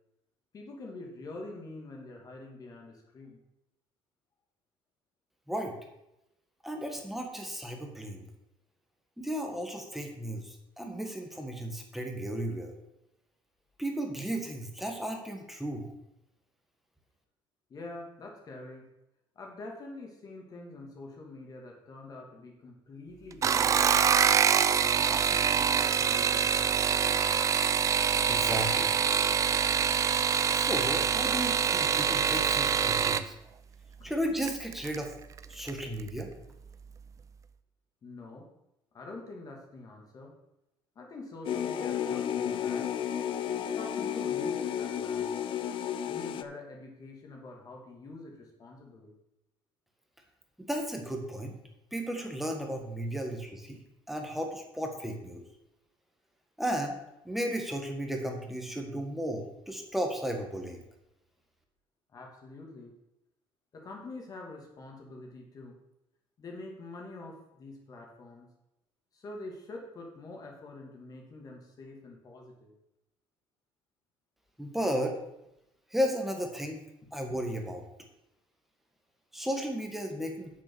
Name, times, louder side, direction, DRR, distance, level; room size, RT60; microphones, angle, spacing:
voice 1, 0.5-3.4 17.7-18.8 19.4-23.8 24.7-26.7 34.0-34.1 38.0-38.5 38.9-40.4 41.0-42.9 43.6-45.4 46.1-49.1 62.1-63.0 63.7-65.8 66.4-68.5 69.1-72.7, left 2 dB, 35° left, 1 dB, 2.6 m, -45 dB
voice 2, 6.6-8.3 9.2-12.7 13.8-15.9 28.3-29.0 30.5-33.3 34.0-35.1 35.5-36.3 50.6-51.5 51.9-53.8 54.1-55.4 56.6-57.0 57.2-60.8 74.6-75.2 75.9-76.8 77.1-77.8 79.3-80.5, equal, ahead, 3 dB, 1.7 m, -34 dB
sound 1, 23.3-33.3 34.5-35.0 35.4-35.8 36.1-36.2, right 7 dB, 30° right, 0.5 m, -25 dB
sound 2, 41.4-46.4, left 9 dB, 55° left, 0.6 m, -32 dB
7.6 x 6.7 x 6.3 m, 0.87 s
cardioid pair, 130°, 10 cm